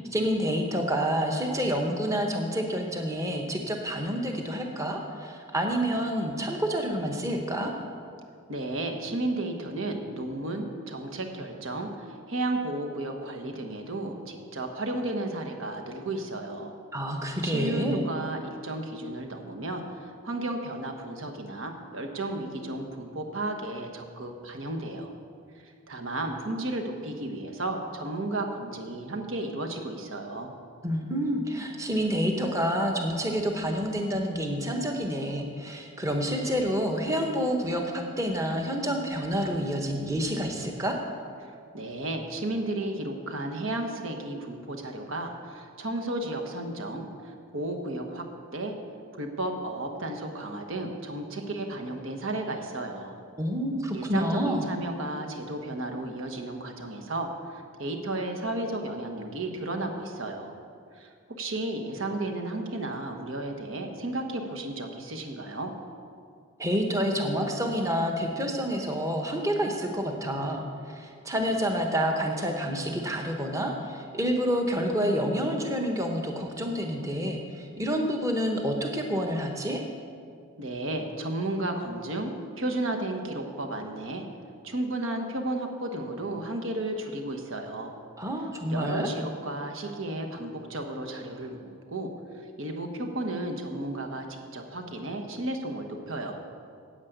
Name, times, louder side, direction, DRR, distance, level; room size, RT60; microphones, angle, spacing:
voice 1, 0.0-7.7 16.9-18.0 30.8-41.0 53.4-54.7 66.6-79.8 88.2-89.1, equal, 15° right, 2 dB, 1.0 m, -28 dB
voice 2, 8.5-16.7 17.4-25.1 25.6-30.5 41.4-48.2 48.5-48.7 49.2-53.2 53.9-60.5 60.9-65.7 80.6-84.2 84.6-87.9 88.7-96.4, right 2 dB, 65° right, 4 dB, 1.3 m, -33 dB
9.7 x 8.4 x 8.0 m, 2.3 s
head